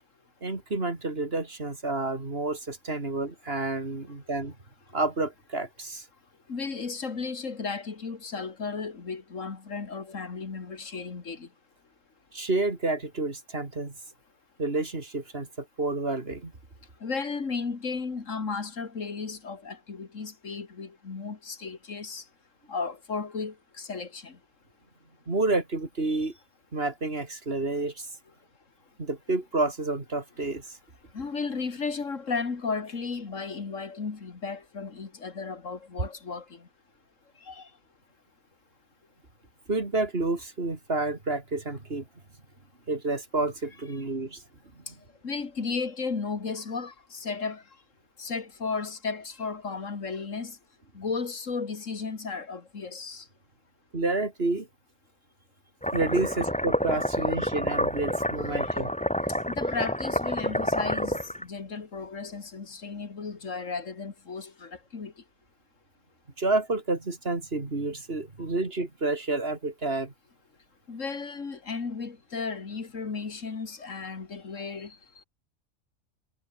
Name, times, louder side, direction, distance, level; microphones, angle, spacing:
voice 1, 0.4-4.6 4.9-6.0 12.3-13.9 14.6-16.5 25.3-26.3 26.7-28.1 29.0-30.8 39.7-42.0 42.9-44.4 53.9-54.7 55.9-58.9 66.4-70.1, right 2 dB, 50° right, 3.3 m, -29 dB
voice 2, 6.5-11.5 17.0-22.3 22.7-24.4 31.1-36.7 37.4-37.7 44.9-45.0 45.2-47.6 48.2-50.6 50.9-53.3 58.4-58.9 59.5-65.2 68.4-68.5 70.9-75.2, left 4 dB, 75° left, 2.5 m, -34 dB
sound 1, 55.8-61.4, equal, 5° left, 2.9 m, -28 dB
omnidirectional pair, 1.4 m